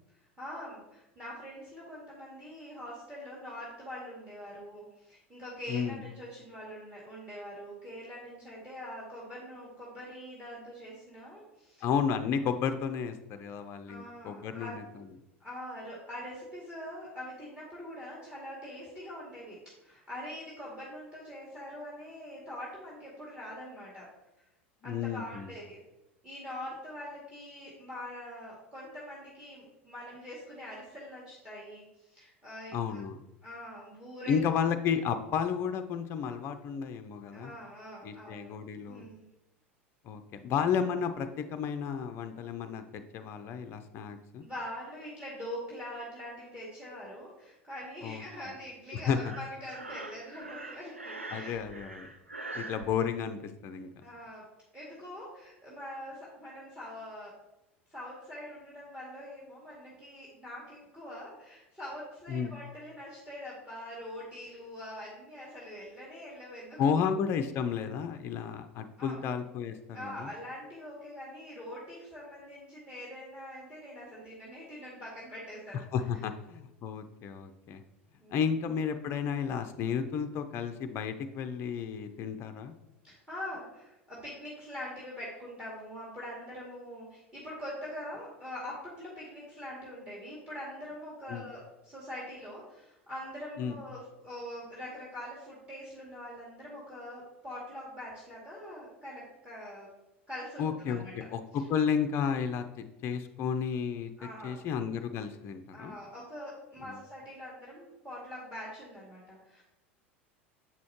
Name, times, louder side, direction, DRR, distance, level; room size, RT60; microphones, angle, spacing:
voice 1, 0.4-11.9 13.9-14.8 15.4-24.1 24.8-25.8 26.2-33.0 33.4-34.4 37.3-38.5 38.8-39.3 44.4-51.6 54.0-54.5 54.7-57.4 57.9-66.9 69.0-69.2 69.9-75.8 78.2-78.4 83.0-99.9 100.3-101.3 104.2-104.6 105.7-109.6, left 1 dB, 15° right, -6 dB, 2.2 m, -44 dB
voice 2, 5.7-6.0 11.8-15.1 24.8-25.5 32.7-33.2 34.3-37.5 38.0-39.0 40.0-44.4 48.0-48.2 48.9-49.3 51.3-52.1 52.5-53.9 62.3-62.5 66.8-70.3 75.9-77.8 78.3-82.7 91.3-91.5 93.6-93.8 100.6-101.0 101.3-102.6 103.0-104.1 104.4-106.0 106.8-107.0, left 7 dB, 40° left, 8 dB, 0.5 m, -32 dB
Breathing, 49.1-52.9, right 2 dB, 90° right, 0.5 m, -43 dB
7.3 x 6.2 x 2.9 m, 0.95 s
figure-of-eight pair, 80°, 7 cm